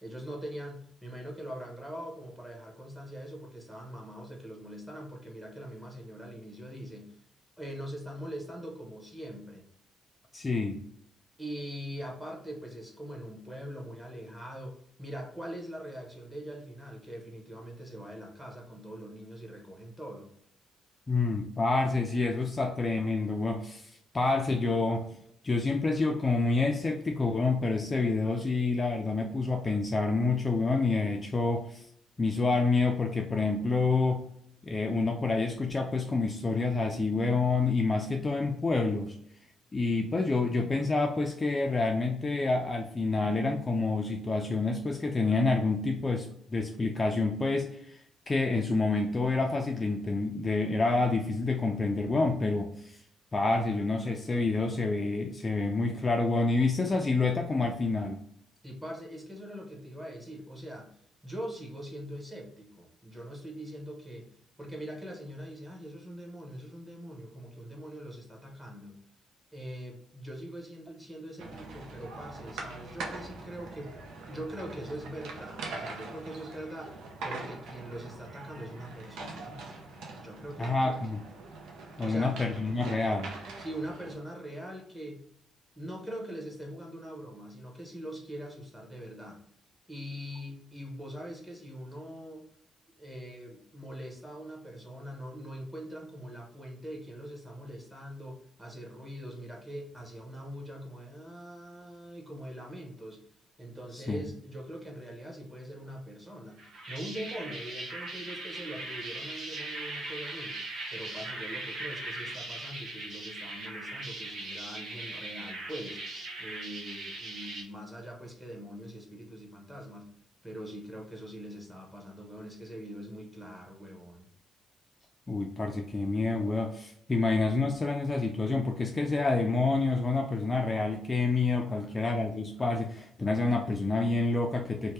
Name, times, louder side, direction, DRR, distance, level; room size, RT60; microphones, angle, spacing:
voice 1, 0.0-7.2 7.6-9.6 11.4-20.3 58.6-68.9 69.5-74.0 74.3-80.8 82.0-82.5 83.6-85.3 85.7-89.4 89.9-92.5 93.0-103.2 103.6-106.6 106.9-110.6 110.9-116.0 116.4-120.1 120.4-124.3 131.6-131.9, equal, 10° right, -1 dB, 0.9 m, -42 dB
voice 2, 10.3-10.8 21.1-25.1 25.4-31.8 32.2-34.2 34.6-39.1 39.7-48.0 48.3-53.0 53.3-58.2 80.6-81.2 82.0-83.3 103.9-104.2 125.3-134.9, left 3 dB, 30° left, 3 dB, 0.3 m, -28 dB
sound 1, 71.4-84.1, right 3 dB, 90° right, 0.6 m, -43 dB
sound 2, 106.6-117.6, right 2 dB, 60° right, 0.9 m, -39 dB
2.7 x 2.2 x 3.1 m, 0.68 s
cardioid pair, 90°, 0 cm